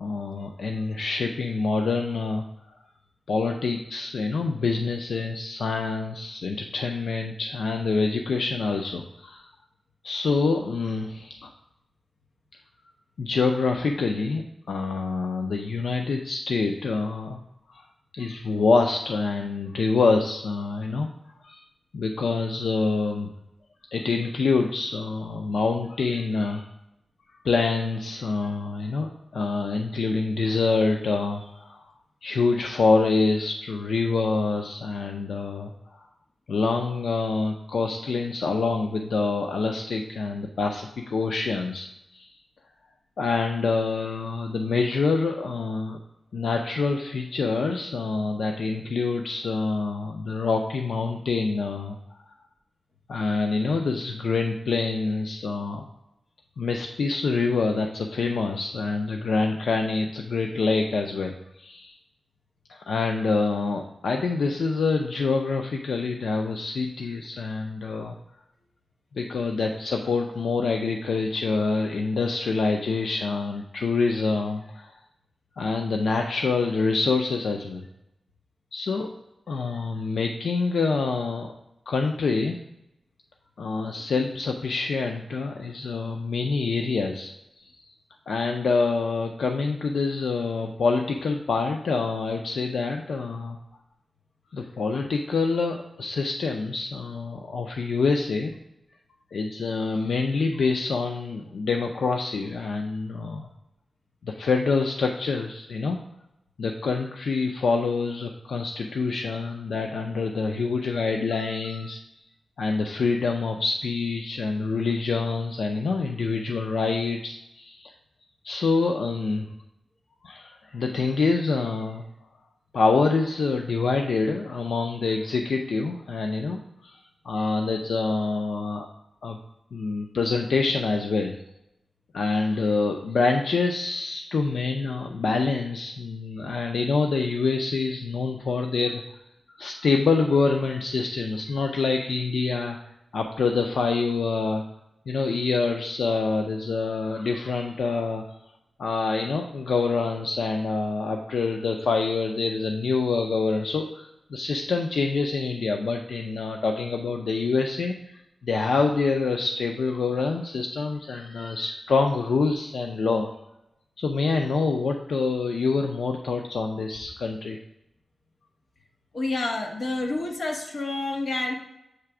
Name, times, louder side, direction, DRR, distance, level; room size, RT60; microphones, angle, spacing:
voice 1, 0.0-2.4 3.3-9.5 10.0-11.5 13.2-17.4 17.7-17.9 18.1-21.1 21.4-21.6 21.9-23.3 23.9-26.7 27.4-31.8 32.2-36.1 36.5-42.3 43.2-46.0 46.3-52.0 53.1-55.8 56.6-62.0 62.7-68.2 69.1-75.0 75.6-77.9 78.7-79.1 79.5-81.5 81.9-82.6 83.6-87.7 88.3-93.6 94.5-98.5 99.3-103.5 104.2-106.0 106.6-112.0 112.6-117.9 118.4-119.5 120.2-122.0 122.7-127.0 127.3-128.9 129.2-129.4 129.7-131.4 132.1-139.2 139.5-142.8 143.1-144.6 145.1-148.3 148.8-163.3 164.0-167.6, left 4 dB, 85° left, 3 dB, 0.4 m, -26 dB
voice 2, 169.1-171.5, left 2 dB, 60° left, 2 dB, 1.1 m, -28 dB
7.9 x 3.3 x 4.7 m, 0.88 s
wide cardioid pair, 115°, 0 cm